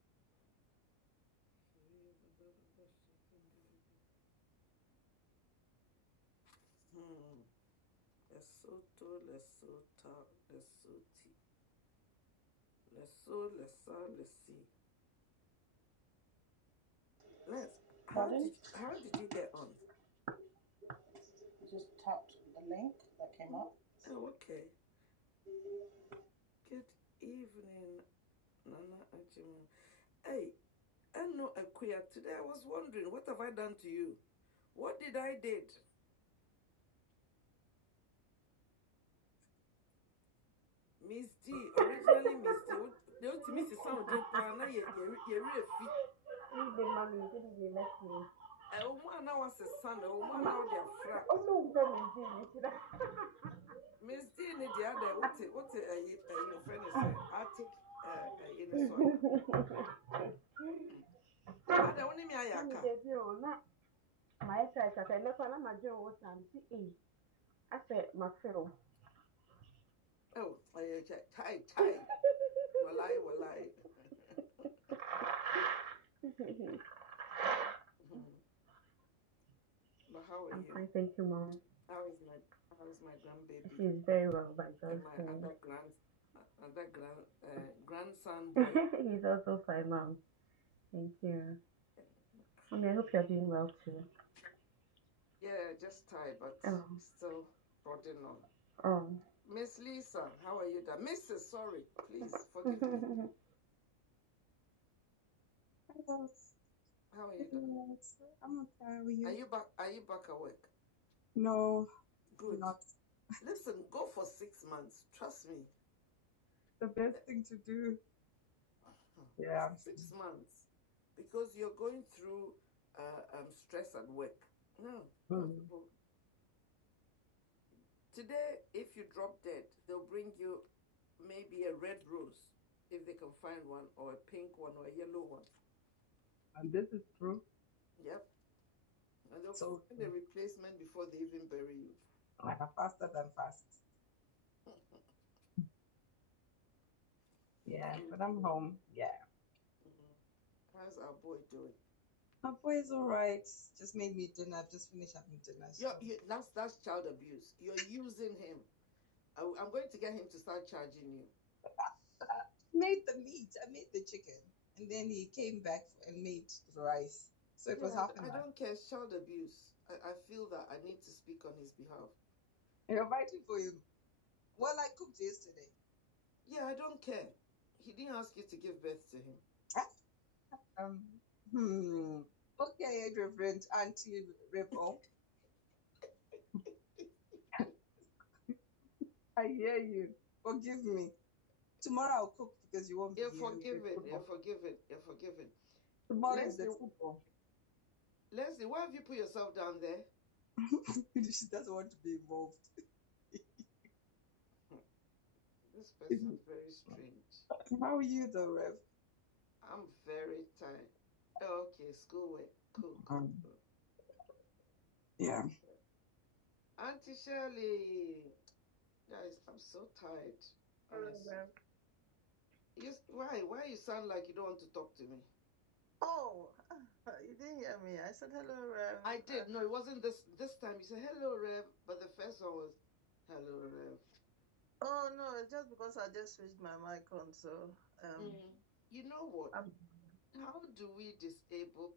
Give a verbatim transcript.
Hmm. Lesotho, Lesotho, Lesotho. Leso, Lesa, Lesi. Les, how did, how did you get on? Just tapped the link that came up. Oh, okay. Good evening, Nana Ajiman. Hey, I know Akuya. Today I was wondering, what have I done to you? What did I did? Miss D, originally Miss D, the ultimate sound, you're real fit. Even mommy didn't even let me. A woman now was a son, a woman now they're frat. Oh, no, Miss D, the other, what what your friend is saying? Arctic in the soil. I don't need me. I can't. My friend, I never know my job was anti. I said, my fellow. Oh, I tight, tight. Well, I will I. But how are I'm you? Fine, thank you, Mom. How is my How is my grandbaby? She is very well, by God's grace. My other grand, other grand, uh, grandson boy. He's also fine, Mom. Thank you. I mean, I hope you're doing well too. Yeah, just tired, but oh. still plodding on. Oh. Miss Lisa, how are you? Missus Sorry, please forgive me. Hello. How are you doing? I'm okay. How are you? Are you back? Are you back at work? No. Good. Not. Listen, go for six months. Trust me. The best thing to do. Yeah. Six months, because you're going through uh, um stress at work. No. Mm. Today, if you drop dead, they'll bring you maybe a red rose, if they can find one, or a pink one, or a yellow one. And this is true? Yep. And they'll so, find a replacement before they even bury you. Like a faster than fast. Yeah, but I'm home. Yeah. Mm-hmm. How's our boy doing? My boy is all right. Just made me dinner. I've just finished having dinner. So. You, that's that's child abuse. You're using him. I, I'm going to get him to start charging you. I made the meat. I made the chicken. And then he came back and made the rice. So it yeah, was half an hour. I don't care. It's child abuse. I, I feel that I need to speak on his behalf. You're fighting for him. Well, I cooked yesterday. Yeah, I don't care. He didn't ask you to give birth to him. um... Hmm. Okay, Reverend Auntie Rebel. I hear you. Forgive me. Tomorrow I'll cook because you won't be You're forgiven. You're forgiven. You're forgiven. Tomorrow is the football. Leslie, why have you put yourself down there? She doesn't want to be involved. This person is very strange. How are you, though, Rev? I'm very tired. Oh, okay, schoolwork. Cool, cool, um, cool. Yeah. Auntie Shirley. Guys, I'm so tired. Honestly. Oh, you, why? Why you sound like you don't want to talk to me? Oh, you didn't hear me. I said hello, Rev. I did. No, it wasn't this this time. You said hello, Rev, but the first one was hello, Rev. Oh, no, it's just because I just switched my mic on, so... Um, mm. You know what? I'm, How do we disable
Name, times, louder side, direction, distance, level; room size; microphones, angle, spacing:
voice 1, 1.7-2.9 3.3-3.8 6.9-7.5 8.3-11.3 12.9-14.7 17.5-17.7 18.1-19.8 23.5-23.7 24.0-24.7 26.6-26.8 27.2-28.0 28.6-30.5 31.1-34.2 34.8-35.8 41.0-42.9 43.2-45.9 48.7-51.2 54.0-59.0 60.9-61.0 61.8-62.9 70.3-72.0 72.8-73.7 74.0-74.4 78.0-78.4 80.1-80.8 81.9-82.4 82.7-83.8 84.9-85.9 86.3-88.8 92.0-92.1 92.3-92.9 94.4-94.5 95.4-96.8 97.2-97.5 97.8-98.5 99.4-103.0 107.1-107.7 109.2-110.6 112.3-112.6 113.4-115.7 118.8-119.3 119.9-120.4 121.2-122.5 122.9-124.3 124.8-125.8 127.7-127.8 128.1-130.6 131.2-132.5 132.9-135.5 138.0-138.2 139.2-139.6 139.9-142.0 144.7-145.0 147.8-148.5 149.8-150.1 150.7-151.7 155.8-158.6 159.4-161.3 167.8-172.1 176.4-177.3 177.8-179.4 184.7-184.8 187.0-187.1 193.2-195.8 196.3-196.8 198.3-200.1 204.7-204.8 205.6-207.4 209.6-210.9 211.4-213.6 215.3-215.4 216.8-218.4 219.1-220.5 220.9-221.3 222.8-225.3 229.0-232.7 233.3-234.0 238.2-238.6 238.9-239.5 240.3-241.9, left 5 dB, 85° left, 1.5 m, -46 dB
voice 2, 17.2-17.5 18.1-19.4 20.8-23.7 24.0-24.2 25.5-26.2, right 6 dB, 50° right, 1.1 m, -44 dB
voice 3, 41.5-42.8 43.5-48.8 49.6-49.7 49.9-53.9 54.4-55.3 56.3-57.5 57.9-61.0 61.5-61.9 62.5-63.6 64.4-66.9 67.7-68.7 71.8-71.9 72.2-73.4 74.9-77.8 78.1-78.3 80.5-81.6 83.8-85.5 88.6-90.2 90.9-91.6 92.7-94.1 96.6-97.0 98.8-99.2 102.2-102.3 102.6-103.3, right 7 dB, 75° right, 1.0 m, -37 dB
voice 4, 107.5-109.4 111.4-112.0 112.5-112.7 113.3-113.4 116.8-118.0 119.4-120.1 125.3-125.7 136.5-137.4 139.5-140.1 142.4-143.5 145.6-145.7 147.7-149.2 152.4-155.8 161.8-161.9 162.3-162.4 162.7-164.4 164.8-167.3 167.6-168.4 172.9-173.8 174.6-175.7 179.7-179.9 180.8-181.2 181.5-182.3 182.6-185.0 186.5-186.6 187.5-187.7 189.4-190.1 190.4-191.1 191.8-193.6 194.1-194.2 196.1-197.2 200.6-202.5 206.1-206.4 206.9-207.0 207.7-208.8 213.1-213.5 215.2-215.6, left 7 dB, 60° left, 0.7 m, -40 dB
voice 5, 220.9-221.5 222.8-222.9 226.0-229.5 234.8-238.4 239.5-240.1, right 10 dB, 90° right, 1.0 m, -46 dB
7.3 x 2.5 x 2.7 m
omnidirectional pair, 1.4 m